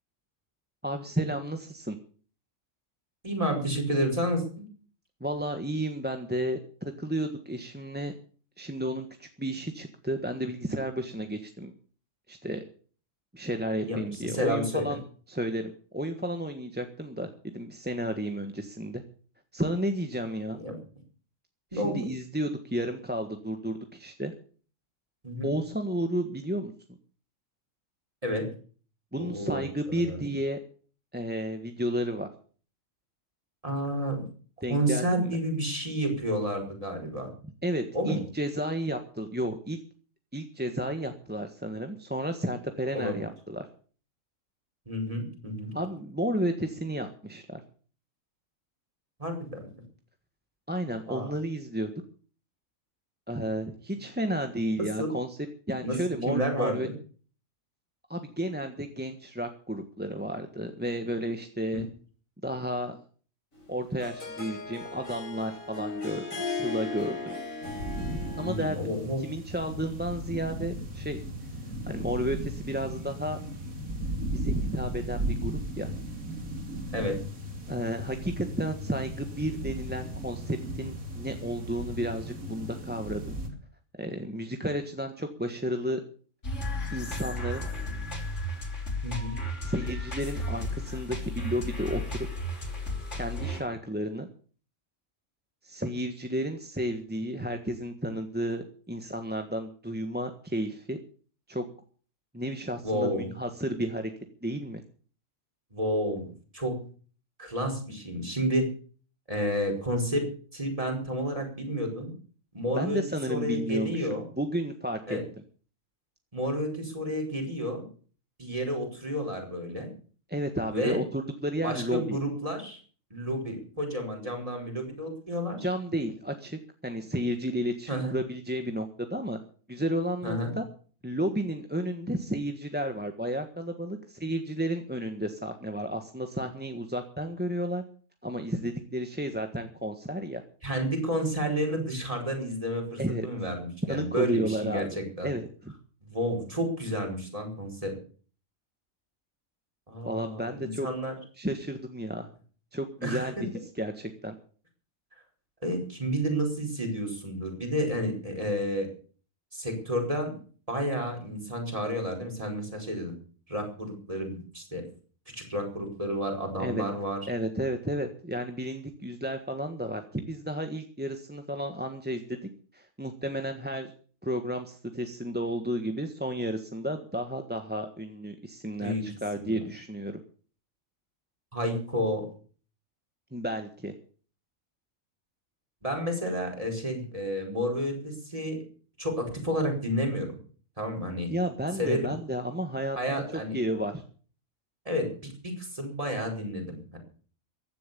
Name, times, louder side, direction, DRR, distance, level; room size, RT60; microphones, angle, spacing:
voice 1, 0.8-2.0 5.2-8.1 8.6-11.7 12.3-12.6 13.3-15.0 15.3-19.0 19.5-20.6 21.7-24.3 25.4-26.7 29.1-30.6 31.1-32.3 34.6-35.4 37.4-39.8 40.3-43.6 45.7-47.6 50.7-51.9 53.3-55.4 55.7-56.9 58.1-61.8 62.4-63.0 63.7-67.4 68.4-68.8 69.2-71.2 71.8-73.4 74.3-75.9 77.7-83.3 84.0-86.0 86.9-87.7 89.6-92.0 93.1-94.3 95.6-101.0 101.5-101.6 102.3-104.1 104.4-104.8 112.7-115.2 120.3-122.2 125.6-129.4 129.7-130.6 131.0-137.8 138.2-140.4 143.0-143.3 143.8-144.9 145.2-145.7 150.0-150.9 151.4-152.3 152.7-153.5 153.8-154.3 166.6-166.8 167.3-173.9 174.2-180.2 183.3-183.9 191.3-193.2 193.5-194.0, equal, 5° right, 5 dB, 1.4 m, -32 dB
voice 2, 3.2-4.6 13.8-15.0 20.5-20.7 21.7-22.0 25.2-25.5 28.2-28.4 29.2-30.2 33.6-34.2 34.7-37.3 37.9-38.2 42.9-43.2 44.9-45.7 49.2-49.6 51.1-51.3 54.8-55.1 55.8-56.0 56.2-56.9 68.4-69.2 76.9-77.2 89.0-89.3 102.8-103.3 105.7-106.2 106.5-106.8 107.4-108.7 109.3-112.1 112.5-114.2 115.1-115.2 116.3-117.8 118.4-119.9 120.7-121.0 121.6-122.8 123.1-125.7 127.9-128.1 130.2-130.5 140.6-145.3 146.1-147.9 149.9-151.1 153.0-153.4 155.6-158.9 159.5-160.3 160.7-163.1 163.5-164.8 165.3-167.2 178.8-179.0 179.4-179.6 181.5-182.2 185.8-188.6 189.0-190.3 190.8-191.3 191.8-192.1 192.9-193.6 194.8-195.3 195.6-197.0, equal, 25° right, 2 dB, 5.1 m, -30 dB
Harp, 63.6-68.9, left 4 dB, 85° left, 4.9 m, -36 dB
sound 1, 67.6-83.5, right 1 dB, 90° right, 3.4 m, -36 dB
sound 2, 86.4-93.6, left 1 dB, 60° left, 4.3 m, -34 dB
15.5 x 11.0 x 6.9 m, 0.42 s
omnidirectional pair, 1.4 m